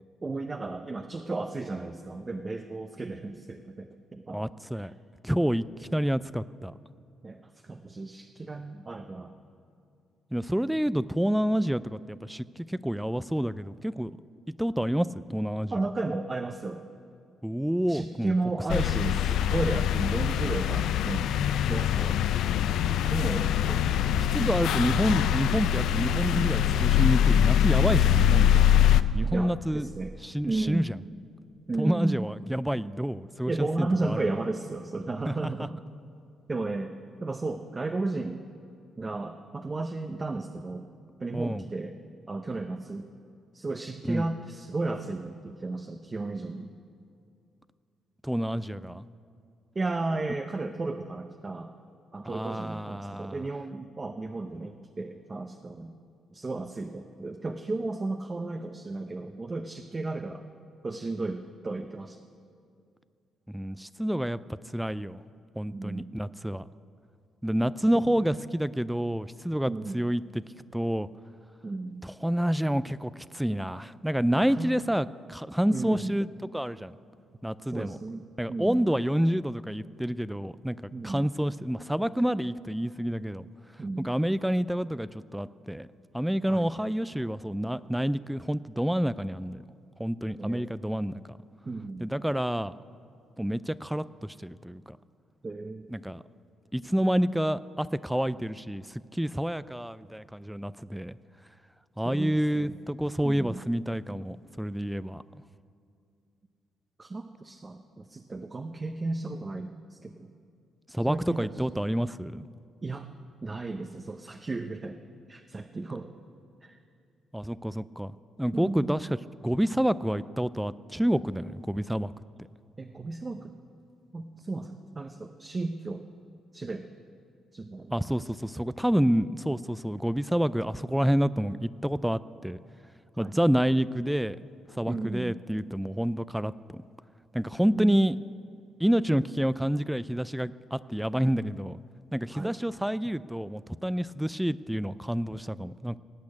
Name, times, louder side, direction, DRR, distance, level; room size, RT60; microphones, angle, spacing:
voice 1, 0.2-4.4 4.7-4.9 7.2-9.3 15.7-16.8 17.9-21.2 21.7-22.2 23.1-23.5 29.3-30.1 30.4-30.9 31.7-32.2 33.5-35.8 36.5-36.9 37.2-38.4 39.0-40.9 41.2-42.0 42.3-43.1 43.5-46.7 49.7-51.7 52.1-56.0 56.3-60.5 60.8-62.2 65.7-66.1 67.9-68.5 69.7-70.0 71.6-72.1 74.5-74.7 75.7-76.1 77.7-78.9 80.9-81.3 83.8-84.1 86.5-86.7 90.4-90.7 91.6-92.1 95.4-95.9 102.1-102.7 103.2-103.6 107.0-110.3 111.1-111.5 112.8-113.1 113.4-115.0 115.3-116.1 116.6-116.8 118.5-119.0 122.8-123.5 124.1-126.1 126.5-126.9 127.5-127.9 133.2-133.4 134.9-135.4 137.7-138.1 142.3-142.6, right 3 dB, 25° right, 5 dB, 0.7 m, -34 dB
voice 2, 4.3-4.9 5.2-6.7 10.3-14.1 14.6-15.7 17.4-18.3 18.7-18.8 23.7-23.8 24.2-28.6 29.1-29.9 30.2-31.0 31.8-34.2 41.3-41.6 44.0-44.2 48.2-49.1 52.3-53.4 63.5-65.2 65.6-66.6 67.4-70.4 70.7-71.1 72.0-76.3 76.5-76.9 77.4-78.0 78.4-80.8 81.0-83.5 84.0-85.9 86.1-89.6 90.0-91.4 92.0-92.7 93.4-95.0 95.9-96.2 96.7-101.2 102.0-105.4 110.9-112.5 117.3-118.1 118.4-119.1 119.4-122.1 127.9-132.6 133.2-134.4 134.7-136.8 137.3-138.2 138.8-141.8 142.1-146.0, equal, 5° right, 16 dB, 0.3 m, -28 dB
sound 1, 18.7-29.0, left 10 dB, 80° left, 0.5 m, -23 dB
18.0 x 8.6 x 8.5 m, 2.4 s
cardioid pair, 90°, 0 cm